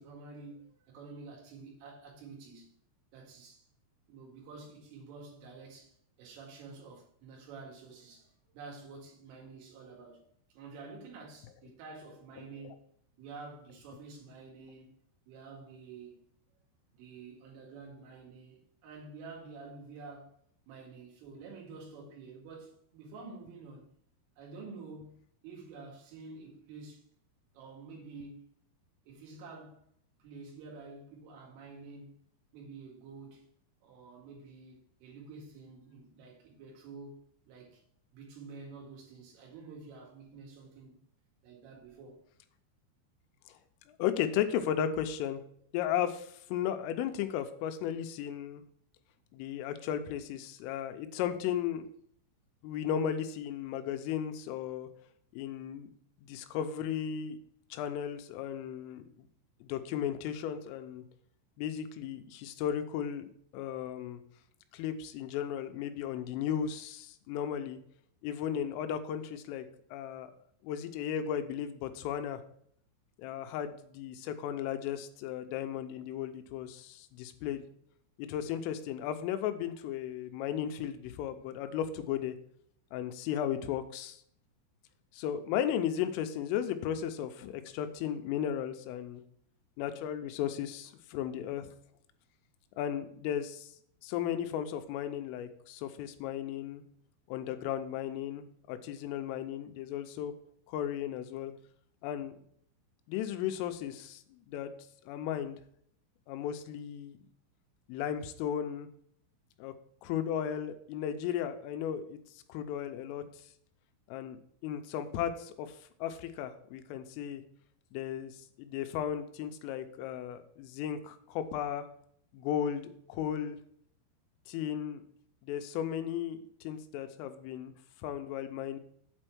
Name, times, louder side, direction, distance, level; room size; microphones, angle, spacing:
voice 1, 0.0-2.7 3.1-3.7 4.1-10.2 10.5-12.8 13.2-14.9 15.3-16.3 16.9-20.3 20.7-23.9 24.4-25.2 25.4-27.0 27.5-28.5 29.1-29.8 30.2-32.2 32.5-33.5 33.8-37.8 38.1-41.0 41.4-42.2, right 4 dB, 80° right, 4.5 m, -49 dB
voice 2, 44.0-45.4 45.7-48.6 49.3-51.9 52.6-54.9 55.3-55.9 56.2-57.4 57.7-59.3 59.6-61.0 61.6-63.3 63.5-64.2 64.7-67.8 68.2-69.7 69.9-70.3 70.6-72.4 73.2-77.6 78.2-82.3 82.9-84.2 85.1-89.2 89.8-91.7 92.8-93.7 94.0-96.8 97.3-100.3 100.7-101.5 102.0-102.4 103.1-104.7 105.1-105.6 106.3-107.2 107.9-108.9 109.6-109.7 110.0-113.2 114.1-114.4 114.6-115.8 116.0-117.4 117.9-121.9 122.3-123.6 124.5-125.0 125.4-127.7 128.0-128.8, left 9 dB, 85° left, 3.3 m, -35 dB
8.5 x 4.4 x 6.2 m
omnidirectional pair, 5.8 m